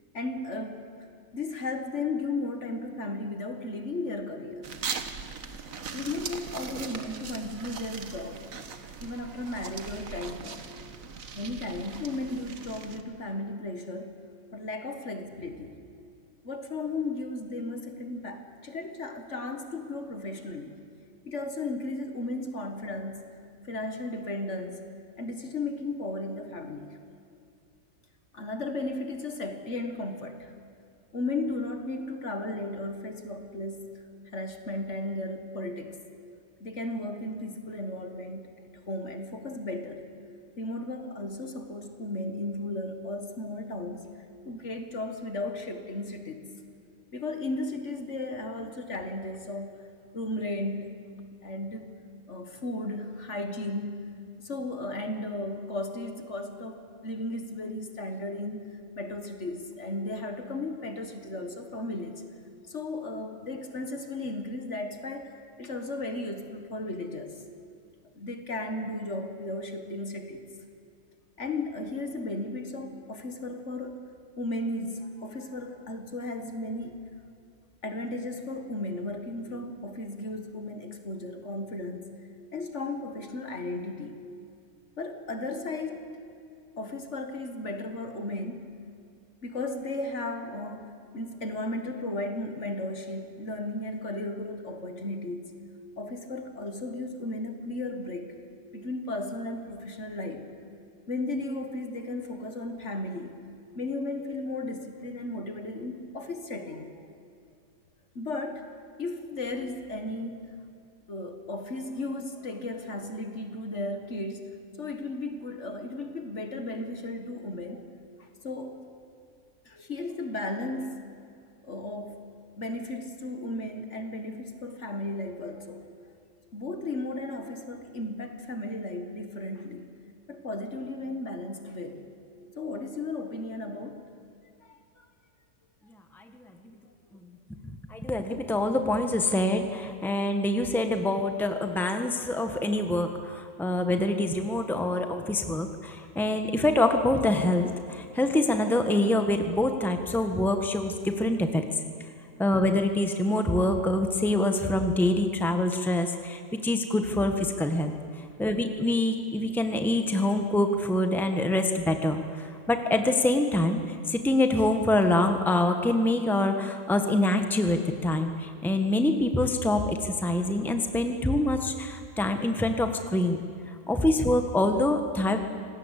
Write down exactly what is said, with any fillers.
and uh, this helps them give more time to family without leaving their career. Women take all the women to continue their job even after marriage or childbirth. Many times women lose job due to family pressure or lack of flexibility. Work from home gives them a second, second ch- chance to grow professionally. It also increases women's confidence, financial dependence, and decision-making power in the family. Another benefit is the safety and comfort. Women do not need to travel late or face workplace harassment and their politics. They can work in peaceful environment at home and focus better. Remote work also supports women in rural or small towns to get jobs without shifting cities. Because in the cities they have also challenges of room rent and uh, food, hygiene. So uh, and uh, cost is cost of living is very standard in metro cities, and they have to come in metro cities also from village. So uh, the expenses will increase. That's why it's also very useful for villagers. They can do job without shifting cities. And uh, here's the benefits of office work for women is office work also has many advantages for women. Working from office gives women exposure, confidence, and strong professional identity. But other side, office work is better for women because they have uh, means environmental provide mentorship, learning and career growth opportunities. Office work also gives women a clear break between personal and professional life. When they leave office, they can focus on family. Many women feel more disciplined and motivated in office setting. But if there is any uh, office gives take care facility to their kids, so it will be good. Uh, it will be better beneficial to women. So here's the balance of benefits to women and benefits for family life also. Both remote and office work impact family life differently, but positively when balanced well. So what is your opinion about? Yeah, I do agree with the, I do agree with all the points you said, and you said about uh, a balance of any work, uh, whether it is remote or office work. And if I talk about the health, health is another area where both types of work shows different effects. Uh, whether it is remote work, uh, which save us from daily travel stress, which is good for physical health. Uh, we, we, we can eat home cooked food and rest better. But at the same time, sitting at home for a long hour can make our, us inactive at the time. And many people stop exercising and spend too much time in front of screen. Office work, although type,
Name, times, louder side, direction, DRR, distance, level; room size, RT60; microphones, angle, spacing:
voice 1, 0.1-0.9 1.3-4.7 5.7-8.5 9.0-10.8 11.4-14.2 14.5-15.8 16.4-20.8 21.3-24.9 25.2-27.0 28.3-30.5 31.1-34.0 34.3-36.0 36.6-40.0 40.6-44.2 44.5-46.5 47.1-49.9 50.1-51.0 51.4-52.0 52.3-58.7 59.0-62.2 62.7-67.4 68.1-70.4 71.4-74.0 74.4-77.0 77.8-82.1 82.5-84.2 85.0-86.1 86.8-88.7 89.4-95.6 96.0-98.4 98.7-100.5 101.1-103.4 103.8-107.0 108.2-108.7 109.0-110.6 111.1-117.9 118.2-118.8 119.7-121.1 121.6-125.9 126.5-129.9 130.3-132.1 132.6-134.1 134.6-135.1 145.2-145.4, left 2 dB, 55° left, 6 dB, 2.1 m, -35 dB
sound 1, 4.6-13.0, right 5 dB, 70° right, 1.7 m, -40 dB
voice 2, 137.6-151.6 152.4-157.9 158.4-163.8 164.1-173.4 173.9-175.4, left 1 dB, ahead, 6 dB, 1.4 m, -25 dB
27.0 x 19.0 x 8.4 m, 2.4 s
omnidirectional pair, 1.5 m